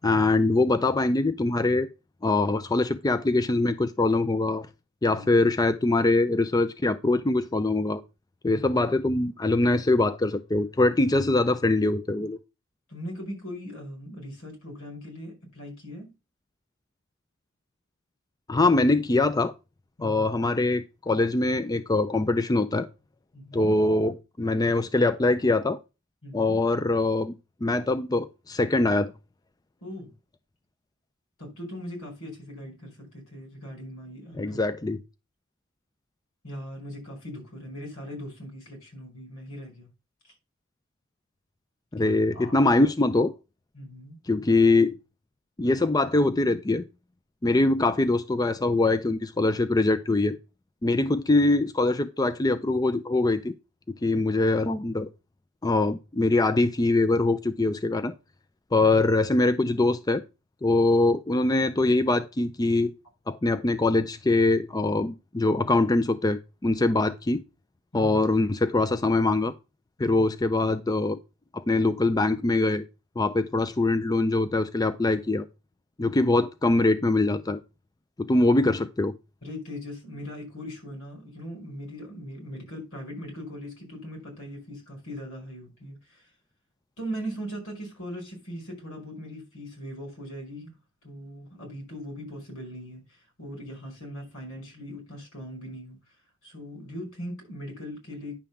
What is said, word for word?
And वो बता पाएंगे कि तुम्हारे स्कॉलरशिप के एप्लीकेशन में कुछ प्रॉब्लम होगा या फिर शायद तुम्हारे रिसर्च के अप्रोच में कुछ प्रॉब्लम होगा। तो ये सब बातें तुम एलुमनाई से भी बात कर सकते हो, थोड़ा टीचर से ज़्यादा फ्रेंडली होते हैं वो लोग। तुमने कभी कोई रिसर्च प्रोग्राम के लिए अप्लाई किया है? हाँ मैंने किया था। अ, हमारे कॉलेज में एक कंपटीशन होता है, तो मैंने उसके लिए अप्लाई किया था और अ, मैं तब सेकंड आया था। ओह, तब तो तुम मुझे काफ़ी अच्छे से गाइड कर सकते थे regarding my topic. Exactly exactly. यार मुझे काफ़ी दुख हो रहा है, मेरे सारे दोस्तों की सिलेक्शन हो गई, मैं ही रह गया। अरे इतना मायूस मत हो, हम्म। क्योंकि ये सब बातें होती रहती है। मेरे भी काफ़ी दोस्तों का ऐसा हुआ है कि उनकी स्कॉलरशिप रिजेक्ट हुई है। मेरी खुद की स्कॉलरशिप तो एक्चुअली अप्रूव हो हो गई थी, क्योंकि मुझे अराउंड मेरी आधी फी वेवर हो चुकी है उसके कारण। पर ऐसे मेरे कुछ दोस्त हैं, तो उन्होंने तो यही बात की कि अपने अपने कॉलेज के अ, जो अकाउंटेंट्स होते हैं उनसे बात की हम्म। और उनसे थोड़ा सा समय मांगा। फिर वो उसके बाद अ, अपने लोकल बैंक में गए, वहाँ पे थोड़ा स्टूडेंट लोन जो होता है उसके लिए अप्लाई किया, जो कि बहुत कम रेट में मिल जाता है। तो तुम वो भी कर सकते हो। अरे तेजस, मेरा एक और इशू है ना, यू नो मेरी मेडिकल प्राइवेट मेडिकल कॉलेज की तो तुम्हें पता ही है फीस काफ़ी ज़्यादा हाई होती है। तो मैंने सोचा था कि स्कॉलरशिप फीस से थोड़ा बहुत मेरी फ़ीस वेव ऑफ हो जाएगी। तो अभी तो वो भी पॉसिबल नहीं है, और यहाँ से मैं फाइनेंशियली उतना स्ट्रांग भी नहीं हूँ। So do you think medical के लिए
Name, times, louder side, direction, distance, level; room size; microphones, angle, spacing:
voice 1, 0.0-1.9 2.2-4.7 5.0-8.0 8.4-12.4 18.5-19.5 20.0-22.9 23.5-25.8 26.3-27.3 27.6-29.1 34.3-35.0 41.9-43.3 44.3-45.0 45.6-46.8 47.4-50.4 50.8-53.5 53.9-55.1 55.6-58.1 58.7-60.2 60.6-62.9 63.3-67.4 67.9-69.5 70.0-71.2 71.5-72.8 73.2-75.5 76.0-77.6 78.2-79.2, left 2 dB, 20° left, 0.4 m, -23 dB
voice 2, 12.9-16.1 20.0-20.2 23.3-23.7 26.2-26.6 29.8-30.1 31.4-34.6 36.4-39.9 42.0-42.5 43.7-44.2 50.9-51.1 54.0-54.2 58.8-58.9 60.7-60.8 67.9-68.2 70.0-70.3 79.4-86.3 87.0-90.7 91.0-96.0 96.4-98.4, equal, 80° left, 5.3 m, -40 dB
10.0 x 3.6 x 6.9 m
head